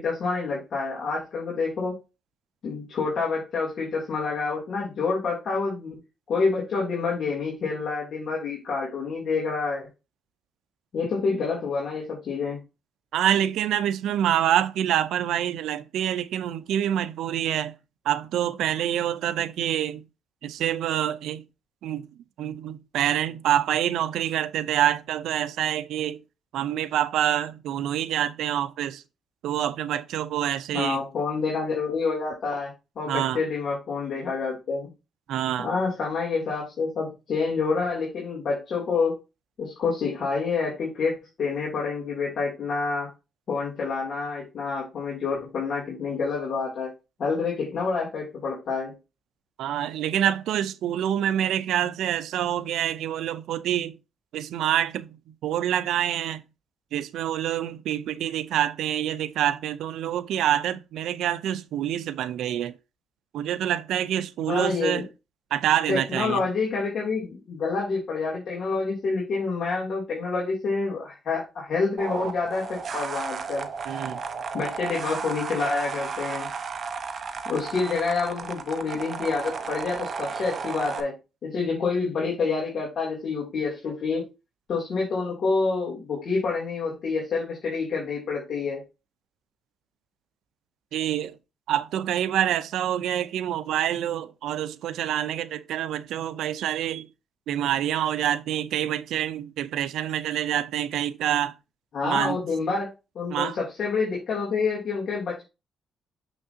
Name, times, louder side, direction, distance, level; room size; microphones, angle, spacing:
voice 1, 0.0-2.0 2.6-6.0 6.3-9.9 10.9-12.6 30.7-34.9 35.6-39.2 39.6-41.1 41.4-43.1 43.5-46.9 47.2-49.0 64.5-65.0 65.9-73.7 74.5-76.5 77.4-81.2 81.4-84.2 84.7-88.8 101.9-105.5, left 4 dB, 55° left, 2.9 m, -28 dB
voice 2, 13.1-17.8 18.0-20.1 20.4-21.4 21.8-22.1 22.4-26.2 26.5-29.0 29.4-31.0 33.1-33.4 35.3-35.7 49.6-54.0 54.3-56.4 56.9-62.8 63.3-65.0 65.5-66.4 73.9-74.2 90.9-91.4 91.7-97.1 97.5-101.5 102.0-102.4 103.3-103.6, right 11 dB, 90° right, 0.6 m, -26 dB
sound 1, 72.0-81.0, right 5 dB, 45° right, 0.9 m, -33 dB
6.6 x 6.2 x 2.8 m
cardioid pair, 125°, 0 cm